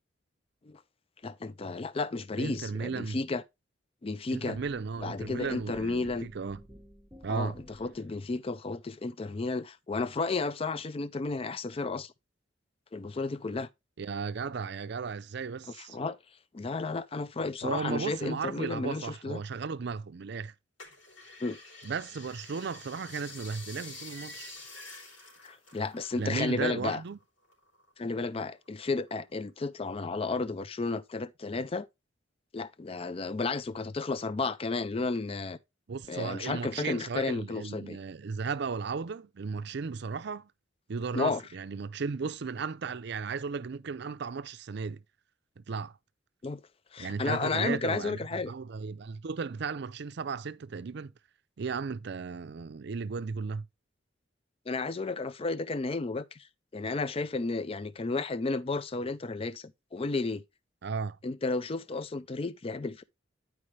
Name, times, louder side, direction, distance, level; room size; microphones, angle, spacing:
voice 1, 1.2-3.4 4.0-4.6 5.0-6.3 7.3-7.5 7.8-12.1 12.9-13.7 15.8-16.2 16.5-19.4 21.4-21.6 25.4-27.0 28.0-31.9 32.5-35.6 36.1-38.0 41.1-41.4 46.4-46.6 46.9-48.5 54.7-56.5 56.7-60.4 61.2-63.0, left 3 dB, 30° left, 0.4 m, -32 dB
voice 2, 2.4-3.2 4.3-6.6 7.2-7.6 14.0-16.0 17.6-20.5 21.8-24.6 26.1-27.2 35.9-40.5 40.9-45.0 45.6-46.0 47.0-51.1 51.6-53.7 60.8-61.2, right 5 dB, 60° right, 0.5 m, -35 dB
sound 1, 4.5-8.1, equal, 5° right, 0.8 m, -52 dB
sound 2, 20.8-26.6 26.9-28.2 28.7-29.5 30.0-30.1, left 2 dB, 85° left, 3.4 m, -48 dB
9.9 x 4.8 x 3.2 m
head